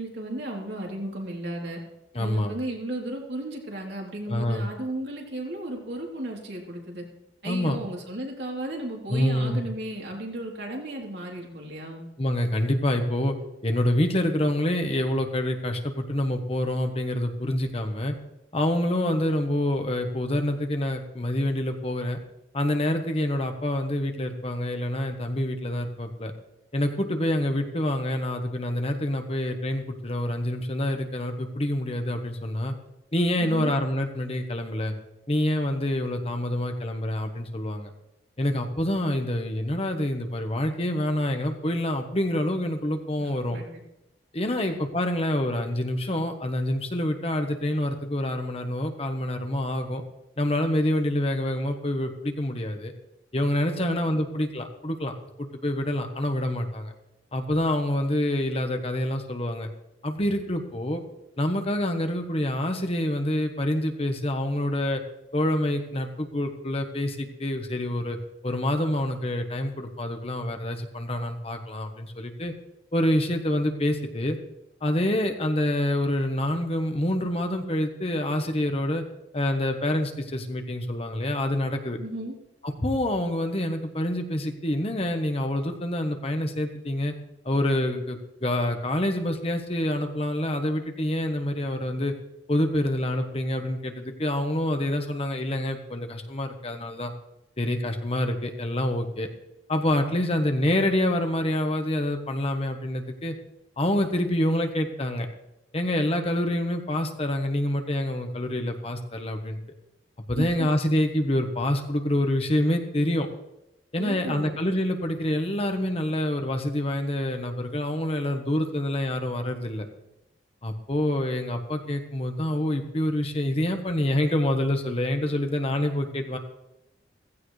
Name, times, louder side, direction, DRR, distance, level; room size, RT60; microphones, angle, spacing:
voice 1, 0.0-1.8 2.2-7.0 7.4-12.0 33.4-33.7 43.2-43.6 44.6-44.7 53.8-54.2 81.9-82.3 110.4-110.7 114.0-114.6, right 1 dB, 65° right, -1 dB, 3.3 m, -34 dB
voice 2, 2.1-2.5 4.3-4.6 7.4-7.8 9.1-9.7 12.2-13.3 13.6-18.1 18.5-22.2 22.5-26.3 26.7-32.7 33.1-34.9 35.3-37.9 38.4-43.6 44.3-50.0 50.4-52.9 53.3-56.9 57.3-59.7 60.0-61.0 61.4-65.0 65.3-68.2 68.4-72.5 72.9-74.4 74.8-79.0 79.3-82.0 82.8-87.1 87.4-92.1 92.5-97.1 97.6-99.3 99.7-103.3 103.8-105.3 105.7-109.6 110.3-113.3 113.9-119.9 120.6-126.4, left 1 dB, 35° left, 5 dB, 1.1 m, -27 dB
15.5 x 15.5 x 3.3 m, 0.90 s
head